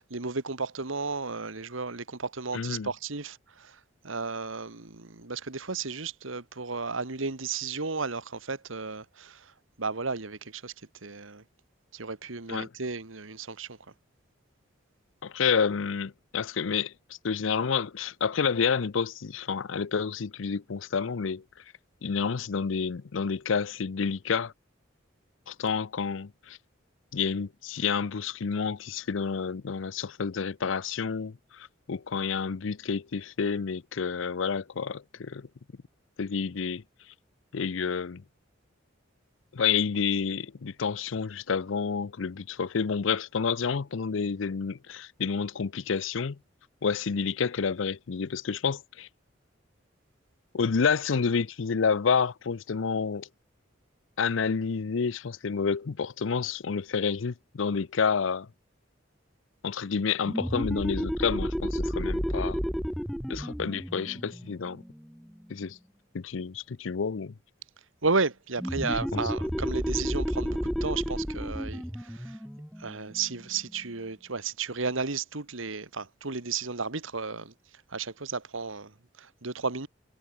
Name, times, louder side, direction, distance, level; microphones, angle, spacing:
voice 1, 0.0-3.8 4.0-9.5 9.8-10.7 11.0-11.4 11.9-13.8 68.0-72.4 72.8-77.5 77.9-79.9, right 4 dB, 85° right, 1.8 m, -33 dB
voice 2, 2.5-2.9 12.5-12.7 15.2-16.9 17.2-21.4 22.0-24.5 25.5-26.6 27.1-35.5 36.2-36.8 37.5-38.2 39.5-46.4 46.8-49.1 50.5-53.3 54.2-58.5 59.6-62.6 63.3-64.8 65.5-65.8 66.1-67.3 68.9-69.2, left 6 dB, 75° left, 0.5 m, -29 dB
sound 1, 60.2-65.5 68.6-73.9, equal, ahead, 1.4 m, -32 dB
head